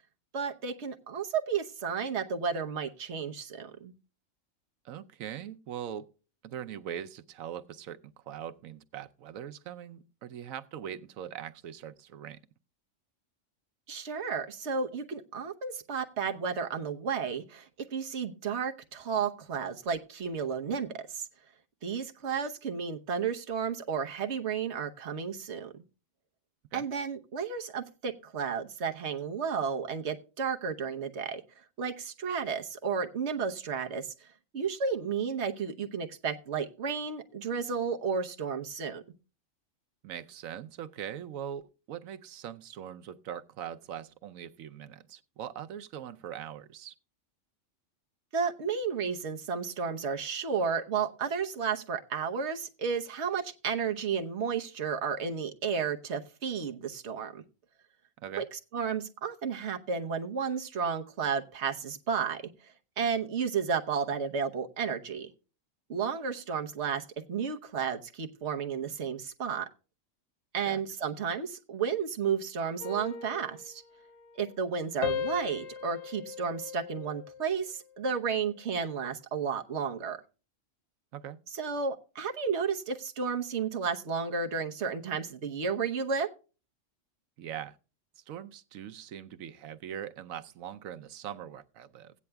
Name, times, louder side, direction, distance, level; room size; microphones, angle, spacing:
voice 1, 0.3-3.9 13.9-21.3 21.8-25.8 26.7-31.4 31.8-34.3 34.5-39.0 48.3-57.4 58.4-58.5 58.7-65.3 65.9-69.7 70.5-73.8 74.4-80.2 81.5-86.3, right 6 dB, 60° right, 1.2 m, -32 dB
voice 2, 4.8-6.1 6.4-8.0 8.3-12.4 26.7-26.8 40.0-46.9 58.2-58.5 70.7-70.8 81.1-81.4 87.4-87.8 88.2-92.1, right 9 dB, 90° right, 1.1 m, -41 dB
sound 1, 72.8-74.7 75.0-77.6 78.0-78.4, left 7 dB, 80° left, 1.1 m, -39 dB
16.0 x 9.7 x 2.2 m
omnidirectional pair, 1.4 m